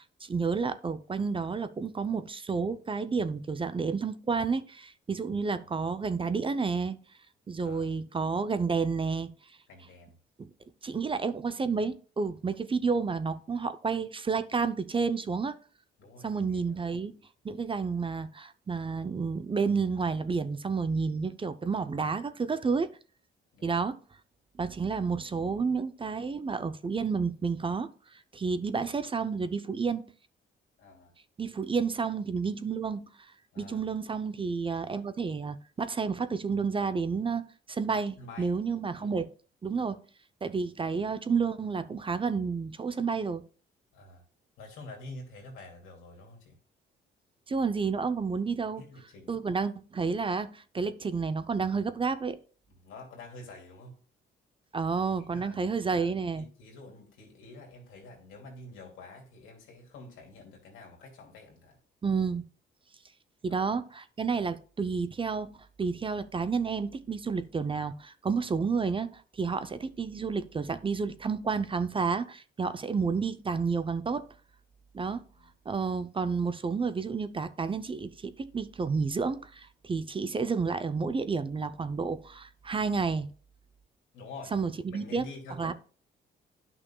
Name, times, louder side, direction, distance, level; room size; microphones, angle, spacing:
voice 1, 0.0-7.0 7.5-9.3 10.4-10.5 10.8-15.6 16.2-17.1 17.4-22.9 23.6-24.0 24.6-27.9 28.3-30.1 31.4-33.1 33.6-39.3 39.6-40.0 40.4-43.4 47.5-48.8 49.3-52.4 54.7-56.5 62.0-62.4 63.4-65.5 65.8-74.3 74.9-75.2 75.7-83.3 84.5-85.2 85.6-85.7, right 5 dB, 25° right, 0.6 m, -30 dB
voice 2, 7.6-7.9 9.7-10.2 16.0-16.8 23.5-23.8 28.8-28.9 30.8-31.1 33.5-33.9 37.9-38.5 39.0-39.2 43.9-44.2 44.6-46.6 48.8-49.4 52.7-54.0 55.2-55.8 56.3-61.8 63.4-63.8 75.3-75.5 84.1-84.5 84.9-85.7, left 2 dB, 90° left, 2.6 m, -48 dB
10.5 x 5.9 x 2.3 m
cardioid pair, 90°, 20 cm